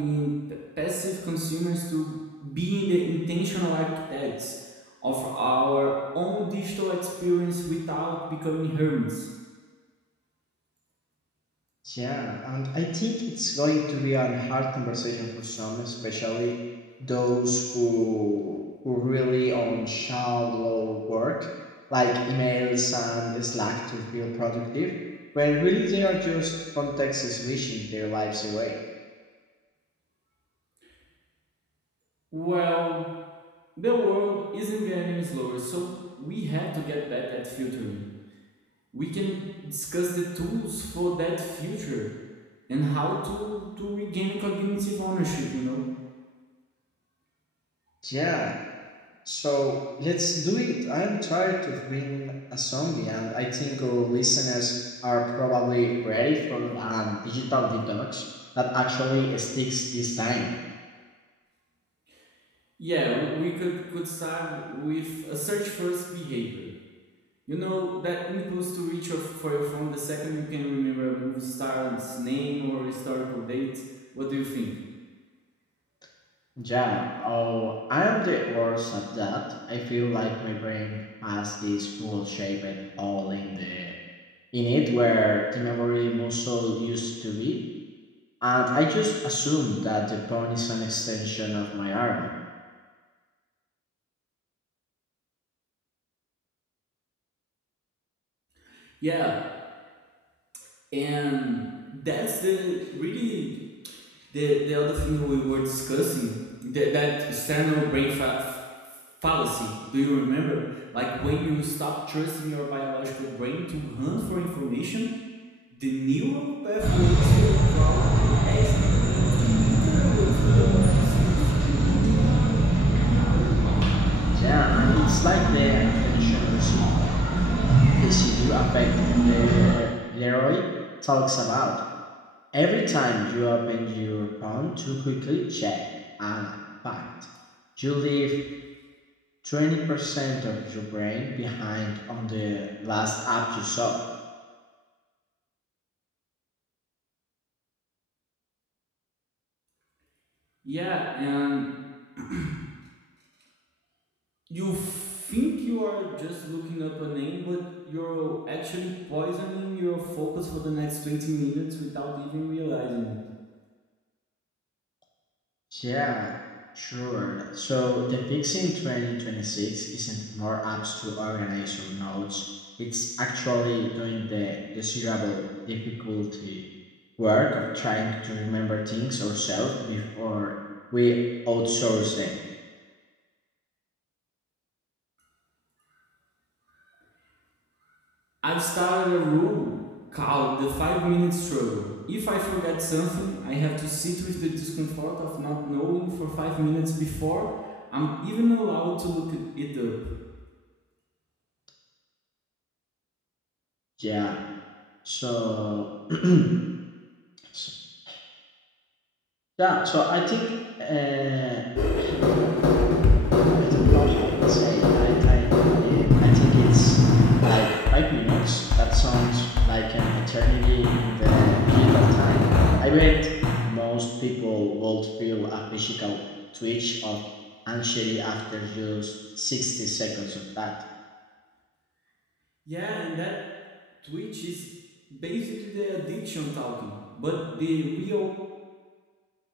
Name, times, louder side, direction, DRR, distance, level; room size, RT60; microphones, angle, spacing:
voice 1, 0.0-4.5 5.0-9.3 32.3-33.1 33.8-38.0 38.9-42.1 42.7-45.8 62.8-66.7 67.5-73.7 74.1-74.7 98.7-99.3 100.9-103.5 103.8-104.0 104.3-106.3 106.6-108.6 109.2-115.1 115.7-118.0 118.5-121.5 150.6-151.6 152.2-152.6 154.5-157.6 157.9-163.2 188.4-189.8 190.1-197.5 197.9-199.9 232.7-233.3 234.0-234.7 235.1-238.3, equal, 35° right, -2 dB, 0.8 m, -28 dB
voice 2, 11.8-16.5 17.0-21.4 21.9-24.9 25.3-28.8 48.0-48.5 49.3-58.2 58.6-60.5 76.6-84.0 84.5-87.6 88.4-92.3 124.3-126.9 128.0-130.7 131.0-131.8 132.5-135.8 136.2-136.5 136.8-137.0 137.8-138.4 139.4-144.0 165.7-166.3 166.8-172.5 172.8-176.7 177.2-180.5 180.9-182.4 204.0-204.4 205.0-206.6 207.5-207.7 208.1-208.2 209.6-210.5 210.8-211.6 212.0-212.2 213.6-217.0 217.4-222.4 222.8-223.3 223.7-226.2 226.6-227.2 227.7-230.7, left 1 dB, 15° left, 0 dB, 0.6 m, -27 dB
sound 1, 116.8-129.7, right 1 dB, 90° right, 1.3 m, -21 dB
sound 2, 211.8-218.0 218.3-219.7 220.0-223.1 223.4-223.6, left 3 dB, 60° left, 0.6 m, -19 dB
3.9 x 3.1 x 3.5 m, 1.5 s
cardioid pair, 50°, 30 cm